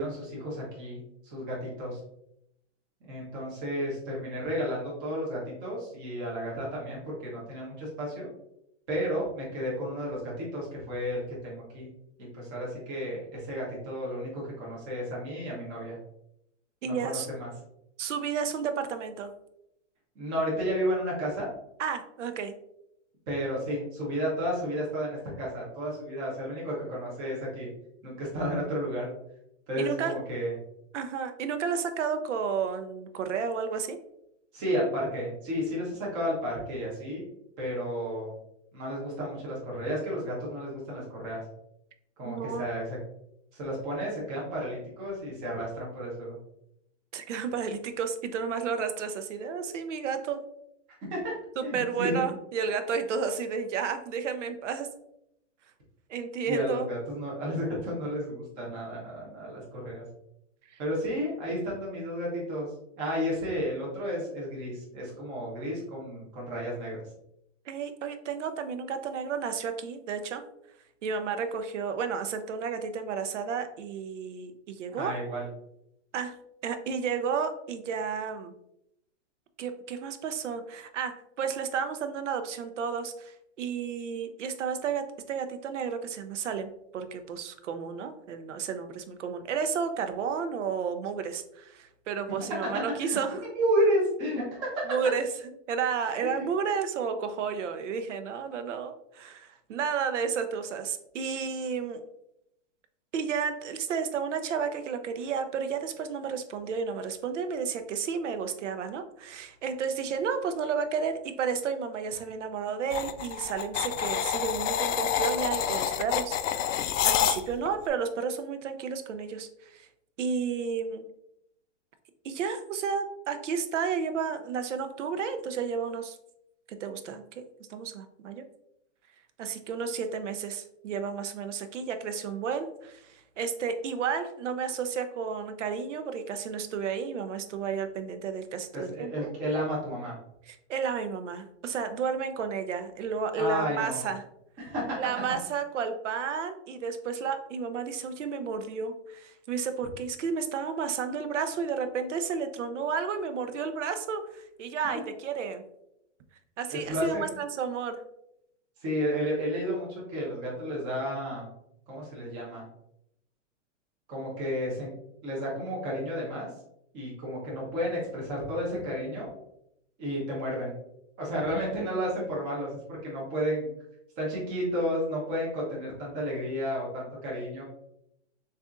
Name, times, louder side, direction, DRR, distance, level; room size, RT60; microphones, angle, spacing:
voice 1, 0.0-2.0 3.0-8.3 8.9-11.9 12.3-16.0 16.8-17.5 20.2-21.5 23.3-27.7 28.0-29.1 29.7-30.5 34.5-37.2 37.6-38.3 38.7-41.4 42.2-43.0 43.5-46.4 51.1-51.3 51.6-52.2 56.5-60.0 60.8-62.7 63.0-67.0 74.9-75.5 93.0-93.2 93.5-94.9 96.2-96.5 138.7-140.1 143.4-144.0 144.6-145.0 156.7-157.3 158.8-161.5 161.9-162.6 164.1-164.9 165.2-166.5 166.9-169.3 170.0-170.7 171.2-173.7 174.2-177.6, equal, 10° right, -5 dB, 0.6 m, -32 dB
voice 2, 16.8-17.3 18.0-19.3 21.8-22.6 29.8-30.1 30.9-34.0 42.2-42.7 47.1-50.4 51.6-54.9 56.1-56.9 67.7-70.4 71.0-75.1 76.1-76.4 76.6-78.5 79.6-93.4 94.9-95.3 95.7-102.0 103.1-119.9 120.2-121.1 122.2-126.2 126.8-127.4 127.7-128.4 129.4-139.3 140.5-144.2 145.0-155.6 156.6-158.0, right 6 dB, 75° right, 9 dB, 0.7 m, -32 dB
ceramic friction small clay pot lid turn slowly grind, 112.9-117.7, left 10 dB, 80° left, 0.5 m, -28 dB
6.6 x 2.5 x 2.4 m, 0.80 s
hypercardioid pair, 175°, 37 cm